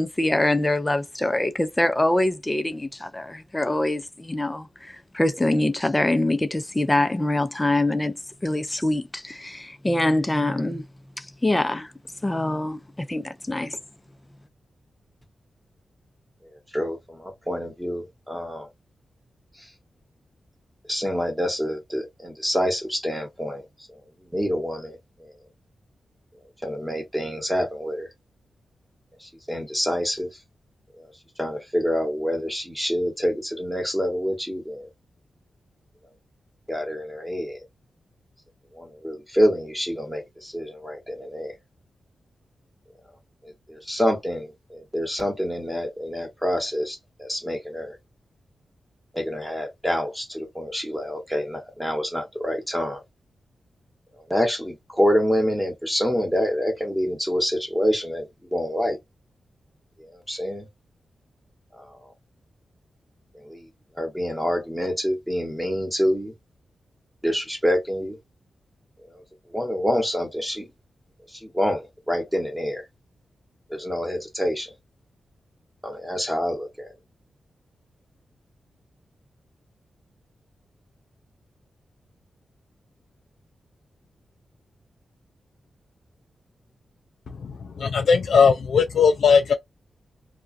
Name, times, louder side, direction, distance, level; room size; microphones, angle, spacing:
voice 1, 0.0-4.7 5.1-8.1 8.4-10.8 11.4-11.9 12.2-13.8, left 1 dB, 15° left, 0.5 m, -24 dB
voice 2, 16.7-18.7 19.6-19.7 20.9-25.3 26.6-28.1 29.2-30.4 31.0-31.1 31.4-34.9 36.7-37.6 38.7-41.5 43.4-48.0 49.1-53.0 54.1-59.0 60.0-60.7 61.7-62.0 63.3-63.7 63.9-66.3 67.2-68.2 69.0-69.2 69.5-70.7 71.3-72.8 73.7-74.7 75.8-76.9, equal, 5° right, 1.1 m, -27 dB
voice 3, 87.8-89.5, left 6 dB, 75° left, 0.4 m, -18 dB
2.3 x 2.2 x 2.5 m
cardioid pair, 85°, 0 cm